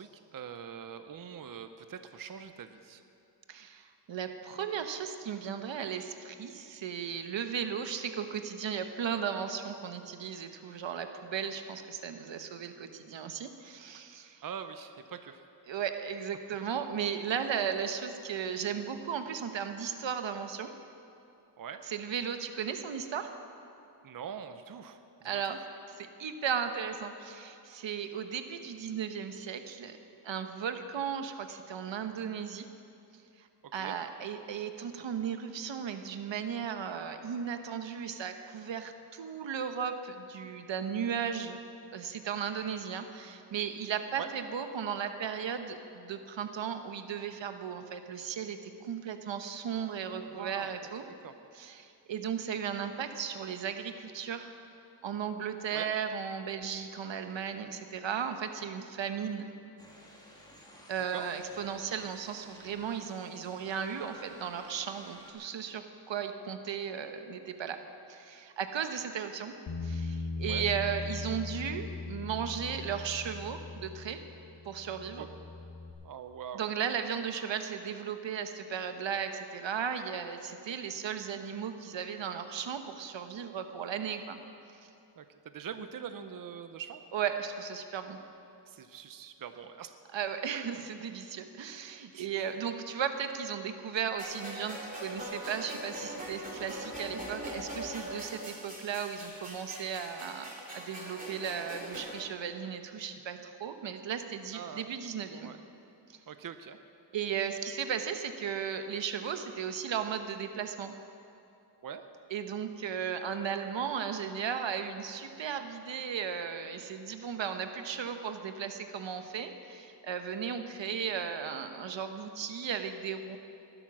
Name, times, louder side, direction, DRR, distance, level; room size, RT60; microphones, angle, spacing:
voice 1, 0.0-3.0 14.4-15.4 21.6-21.8 24.0-25.6 33.7-34.0 44.2-44.3 50.2-50.9 51.2-51.3 55.7-55.9 61.1-61.3 70.5-70.7 75.2-75.3 76.0-76.7 85.2-87.0 88.7-89.9 92.1-92.3 104.5-104.9 105.4-105.6 106.3-106.8 111.8-112.0, right 8 dB, 50° right, 9 dB, 0.7 m, -43 dB
voice 2, 4.1-14.4 15.6-20.7 21.8-23.3 25.2-25.6 26.0-30.0 30.2-32.7 33.4-41.6 41.9-51.1 51.5-54.5 55.0-59.5 60.9-67.8 68.1-69.5 69.8-74.2 74.6-75.3 76.5-84.4 84.8-84.9 87.1-88.2 90.1-105.5 107.1-110.9 112.3-123.4, right 7 dB, 80° right, 8 dB, 1.0 m, -36 dB
sound 1, 59.8-65.3, equal, 10° left, 2.3 m, -54 dB
Bass guitar, 69.7-75.9, left 4 dB, 75° left, 1.9 m, -39 dB
sound 2, 94.2-102.2, equal, 20° right, 3.2 m, -42 dB
19.0 x 9.0 x 6.1 m, 2.7 s
wide cardioid pair, 110°, 44 cm